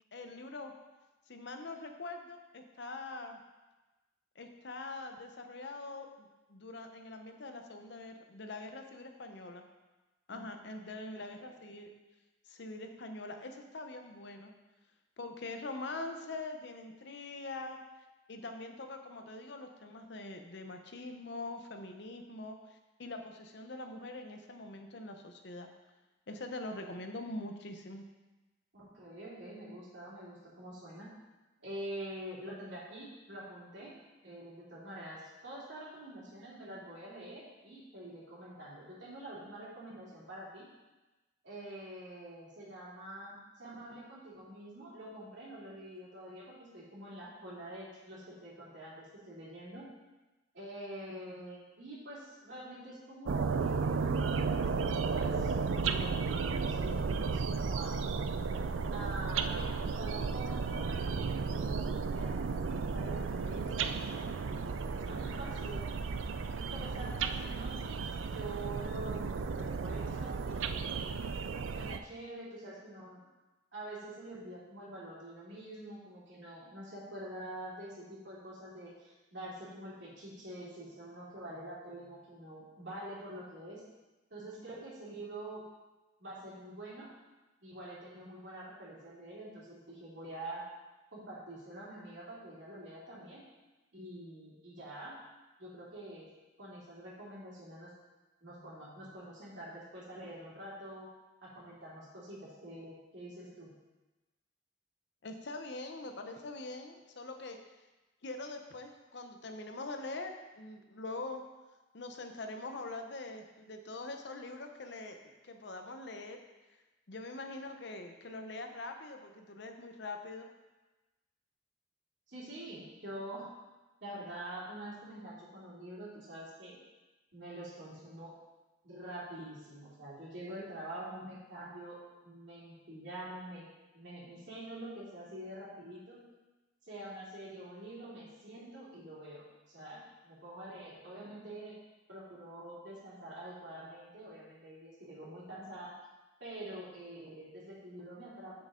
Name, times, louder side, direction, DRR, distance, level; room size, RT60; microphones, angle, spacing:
voice 1, 0.1-0.7 1.3-3.4 4.4-9.6 10.3-11.9 12.5-14.5 15.2-17.8 18.3-25.7 26.3-28.0 105.2-107.6 108.2-111.4 111.9-116.4 117.1-120.5, left 2 dB, 60° left, 5 dB, 0.8 m, -43 dB
voice 2, 10.3-10.6 11.4-11.6 28.7-31.1 31.6-33.9 34.2-40.7 41.4-49.9 50.5-58.0 58.9-65.9 66.6-71.1 71.7-73.2 73.7-83.8 84.3-85.6 86.2-87.1 87.6-90.6 91.1-93.4 93.9-95.1 95.6-96.3 96.6-97.9 98.4-101.1 101.4-103.7 122.3-123.5 124.0-126.8 127.3-128.3 128.8-133.7 133.9-136.2 136.8-141.8 142.1-145.9 146.4-148.5, right 1 dB, 65° right, -6 dB, 2.9 m, -46 dB
Misc bird calls near helo fly-by, 53.2-72.0, right 5 dB, 85° right, 0.4 m, -34 dB
7.8 x 7.1 x 3.8 m, 1.1 s
head